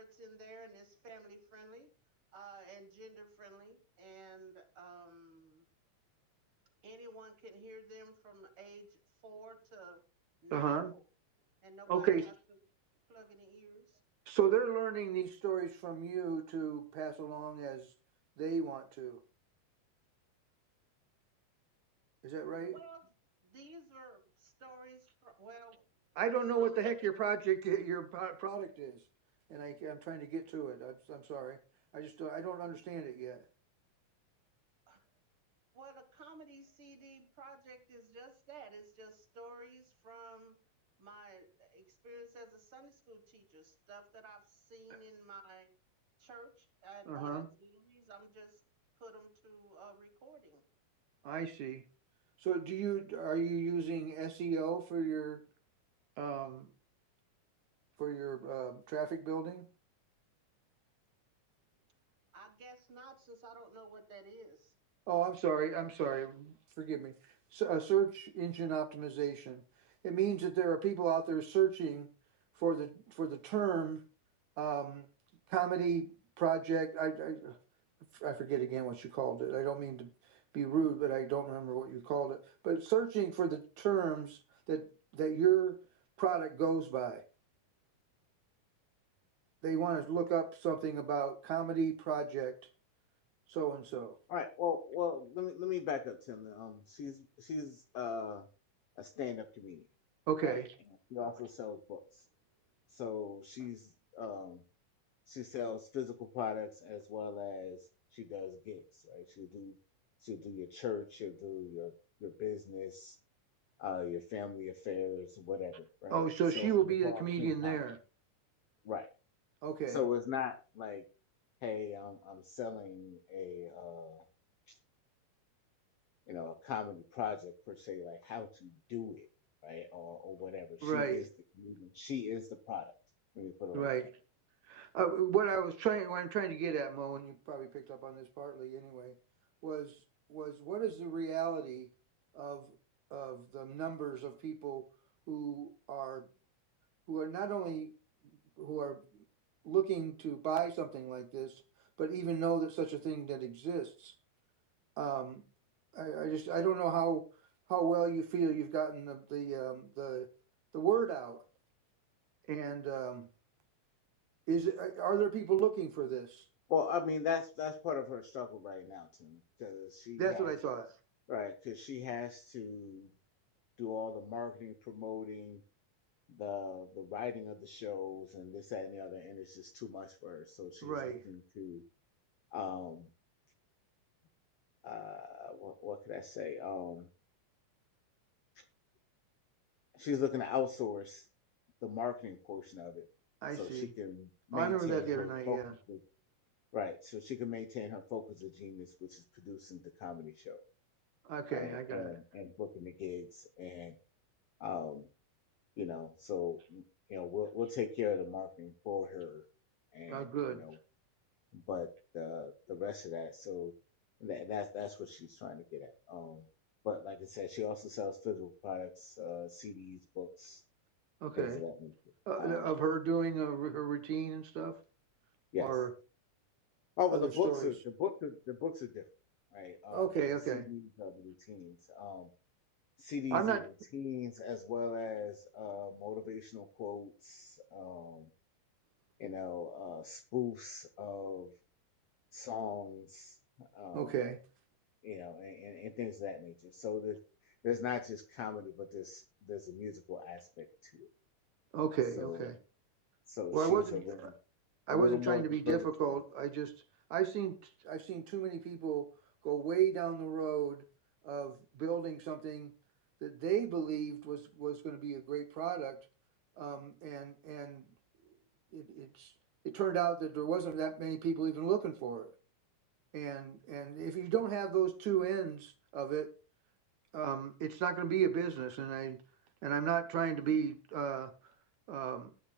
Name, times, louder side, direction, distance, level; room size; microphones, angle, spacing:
voice 1, 0.0-1.9 2.3-5.7 6.8-10.0 10.4-11.0 11.6-12.3 13.1-14.0 22.6-23.1 23.4-25.8 26.3-26.9 34.9-35.0 35.7-40.6 41.0-45.7 46.2-48.6 49.0-50.6 62.3-64.7, right 3 dB, 45° right, 2.2 m, -54 dB
voice 2, 10.5-10.9 11.9-12.3 14.3-17.9 18.4-19.2 22.2-22.8 26.2-29.0 29.5-31.6 31.9-33.4 47.1-47.5 51.2-51.8 52.4-55.4 56.2-56.7 58.0-59.7 65.1-67.1 67.5-69.6 70.0-72.1 72.6-74.0 74.6-75.1 75.5-77.6 78.2-80.1 80.5-84.4 84.7-84.8 85.1-85.8 86.2-87.2 89.6-92.5 93.5-94.2 100.3-100.7 116.1-118.0 119.6-120.0 130.8-131.3 133.7-134.0 134.7-139.1 139.6-140.0 140.3-141.9 142.3-142.7 143.1-144.8 145.3-146.2 147.1-147.9 148.6-149.0 149.7-151.6 152.0-154.1 155.0-155.4 155.9-157.2 157.7-160.3 160.7-161.4 162.5-163.3 164.5-166.4 170.2-170.9 180.8-181.2 193.4-193.9 194.5-195.7 201.3-202.2 210.1-210.6 221.2-221.6 222.3-224.8 225.6-225.9 227.1-227.7 229.9-230.7 233.3-233.6 243.9-244.4 251.7-252.6 253.5-254.3 254.9-256.7 257.1-259.1 259.4-260.8 261.2-262.7 263.2-266.0 266.6-267.9 268.7-269.3 269.7-272.3 273.1-276.3 277.1-279.2 279.6-281.3 281.9-282.3, right 8 dB, 70° right, 2.1 m, -34 dB
voice 3, 94.3-98.5 99.0-99.8 100.4-100.6 101.1-102.2 102.9-104.6 105.3-109.8 110.2-111.9 112.2-113.2 113.8-116.3 116.5-117.8 118.8-119.1 119.9-121.0 121.6-124.2 124.7-124.8 126.3-129.3 129.6-131.3 131.6-132.9 133.3-134.1 166.7-170.5 171.3-173.1 173.8-175.6 176.3-181.8 182.5-183.1 184.8-187.1 188.6-188.7 189.9-191.3 191.8-193.1 193.5-195.6 195.9-196.0 196.7-200.6 201.5-203.9 204.6-205.1 205.8-206.8 207.1-209.4 209.9-210.8 211.5-213.7 214.2-216.5 216.8-220.6 221.4-221.9 222.4-222.7 225.5-225.8 227.0-229.0 229.5-230.2 230.5-232.3 233.0-238.3 239.2-241.5 242.3-244.2 245.0-247.2 247.4-251.1 252.2-252.5 253.3-254.3 254.9-256.1, left 7 dB, 75° left, 1.4 m, -40 dB
18.5 x 10.0 x 2.4 m
omnidirectional pair, 3.8 m